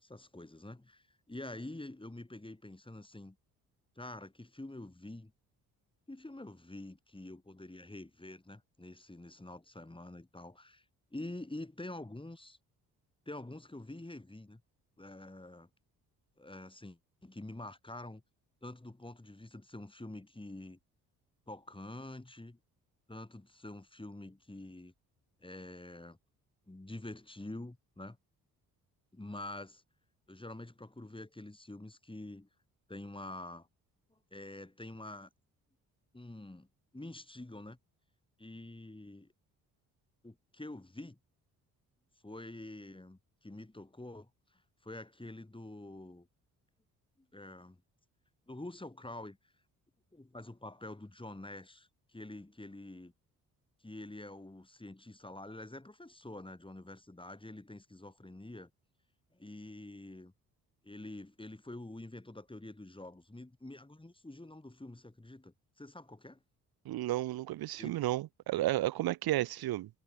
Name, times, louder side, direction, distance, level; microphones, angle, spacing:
voice 1, 0.0-3.4 4.0-5.3 6.1-10.8 11.1-12.6 13.3-14.6 15.0-15.7 16.4-18.2 18.6-20.8 21.5-22.6 23.1-24.9 25.4-26.2 26.7-28.2 29.1-29.8 30.3-32.5 32.9-33.7 34.3-35.3 36.1-36.7 36.9-37.8 38.4-39.3 40.2-41.2 42.2-44.3 44.8-46.3 47.3-47.8 48.5-49.4 50.1-53.1 53.8-58.7 59.3-60.3 60.8-66.4 67.8-67.9, left 2 dB, 15° left, 6.9 m, -47 dB
voice 2, 66.8-69.9, right 15 dB, 80° right, 1.7 m, -32 dB
supercardioid pair, 60°, 36 cm